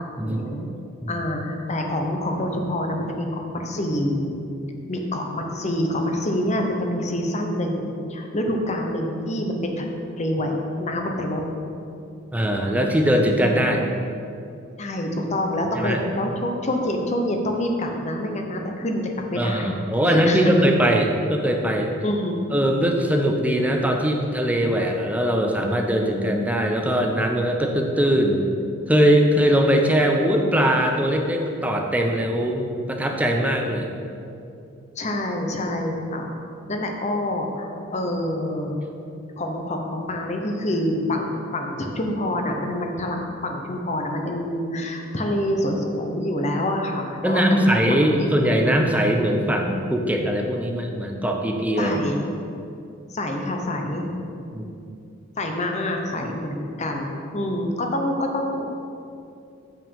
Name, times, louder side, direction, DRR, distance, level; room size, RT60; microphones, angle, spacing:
voice 1, 0.2-0.7 1.1-4.3 4.9-9.8 10.2-11.4 14.8-19.7 20.0-20.5 22.0-22.4 35.0-36.3 36.7-38.7 39.4-48.3 51.8-52.2 53.1-54.1 55.4-58.6, left 1 dB, 35° left, 3 dB, 0.8 m, -26 dB
voice 2, 12.3-13.8 15.8-16.0 19.4-21.9 22.5-28.4 28.9-33.9 47.2-51.9 54.5-54.7, equal, 5° right, 2 dB, 0.6 m, -21 dB
7.1 x 5.8 x 5.4 m, 2.6 s
head